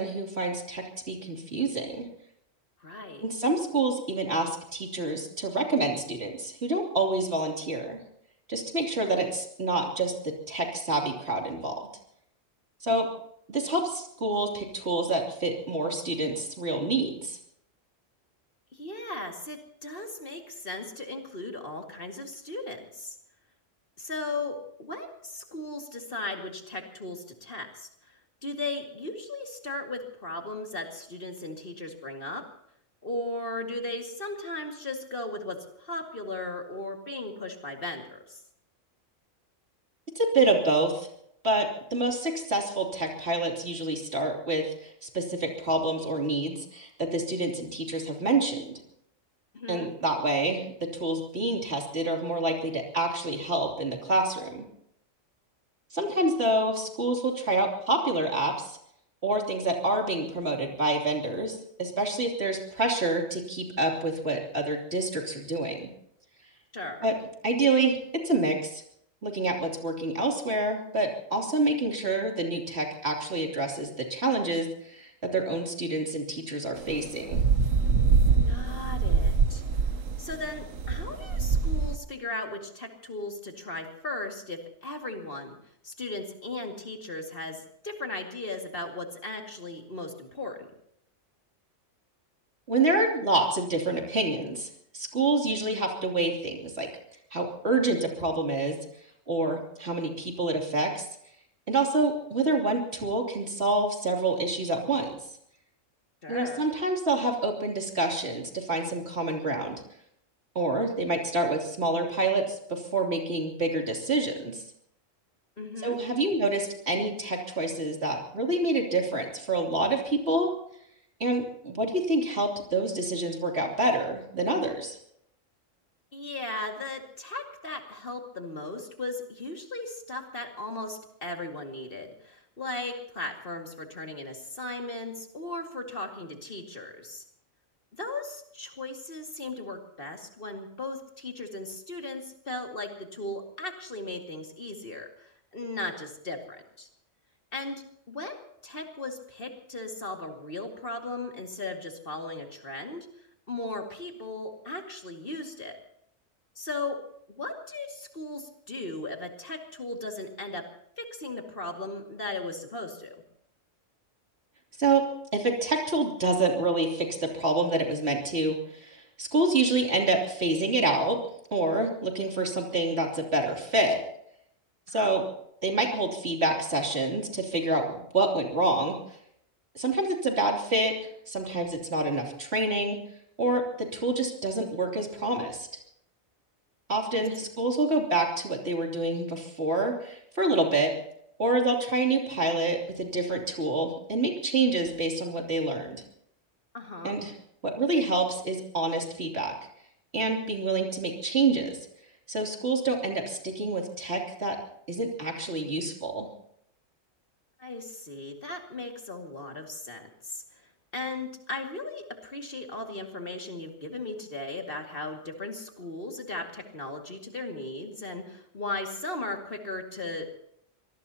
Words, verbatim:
who finds tech to be confusing. And Right. some schools even ask teachers to recommend students who don't always volunteer, just to make sure that it's not just the tech savvy crowd involved. So, this helps schools pick tools that fit more students' real needs. Yes, it does make sense to include all kinds of students. So, when schools decide which tech tools to test, do they usually start with problems that students and teachers bring up? Or do they sometimes just go with what's popular or being pushed by vendors? It's a bit of both, but the most successful tech pilots usually start with specific problems or needs that the students and teachers have mentioned. Hmm. And that way, the tools being tested are more likely to actually help in the classroom. Sometimes, though, schools will try out popular apps or things that are being promoted by vendors, especially if there's pressure to keep up with what other districts are doing. Sure. But ideally, it's a mix, looking at what's working elsewhere, but also making sure the new tech actually addresses the challenges that their own students and teachers are facing. Got it. So then, how do schools figure out which tech tools to try first if everyone, students and teachers, has different ideas about what's actually most important? When there are lots of different opinions, schools usually have to weigh things like how urgent a problem is, or how many people it affects, and also whether one tool can solve several issues at once. You know, Sure. sometimes they'll have open discussions to find some common ground, or they might start with smaller pilots before making bigger decisions. So, Mm-hmm. have you noticed any tech choices that really made a difference for a lot of people? And what do you think helped those decisions work out better than others? Yeah, the tech that helped the most was usually stuff that almost everyone needed, like platforms for turning in assignments or for talking to teachers. Those choices seem to work best when both teachers and students felt like the tool actually made things easier, not just different. And when tech was picked to solve a real problem instead of just following a trend, more people actually used it. So, what do schools do if a tech tool doesn't end up fixing the problem that it was supposed to? So, if a tech tool doesn't really fix the problem that it was meant to, schools usually end up phasing it out or looking for something that's a better fit. So, they might hold feedback sessions to figure out what went wrong. Sometimes it's a bad fit, sometimes it's not enough training, or the tool just doesn't work as promised. Often, schools will go back to what they were doing before for a little bit, or they'll try a new pilot with a different tool and make changes based on what they learned. Uh huh. And what really helps is honest feedback and being willing to make changes so schools don't end up sticking with tech that isn't actually useful. I see. That makes a lot of sense. And I really appreciate all the information you've given me today about how different schools adapt technology to their needs and why some are quicker to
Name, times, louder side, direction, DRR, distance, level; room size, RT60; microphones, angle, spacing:
voice 1, 0.0-2.1 3.2-8.0 8.5-11.8 12.8-13.1 13.5-17.4 40.1-41.1 41.4-48.8 49.7-50.6 51.0-54.6 55.9-58.8 59.2-65.9 67.0-67.1 67.4-68.8 69.2-77.4 92.7-94.7 94.9-96.9 97.3-98.7 99.3-101.1 101.7-105.1 106.3-109.8 110.5-114.6 115.8-120.5 121.2-125.0 164.8-165.0 165.3-171.2 171.5-174.0 174.9-175.2 175.6-179.0 179.7-183.0 183.4-185.7 186.9-190.9 191.4-196.0 197.0-197.3 197.6-199.5 200.1-201.8 202.3-204.6 204.9-206.3, right 2 dB, 55° right, 1 dB, 3.3 m, -27 dB
voice 2, 2.8-3.3 18.7-23.2 24.0-32.4 33.0-38.4 49.5-49.9 66.7-67.1 78.5-79.6 80.2-85.6 85.8-90.7 106.2-106.6 115.6-116.0 126.1-137.2 138.0-146.9 147.5-148.4 148.6-153.1 153.5-155.8 156.6-157.0 157.3-160.6 161.0-163.2 174.9-175.1 187.1-187.3 196.7-197.2 207.6-210.6 210.9-220.2, left 2 dB, 45° left, 3 dB, 2.5 m, -37 dB
sound 1, 76.8-82.0, right 5 dB, 85° right, 1.4 m, -24 dB
25.5 x 19.0 x 2.9 m, 0.70 s
omnidirectional pair, 1.3 m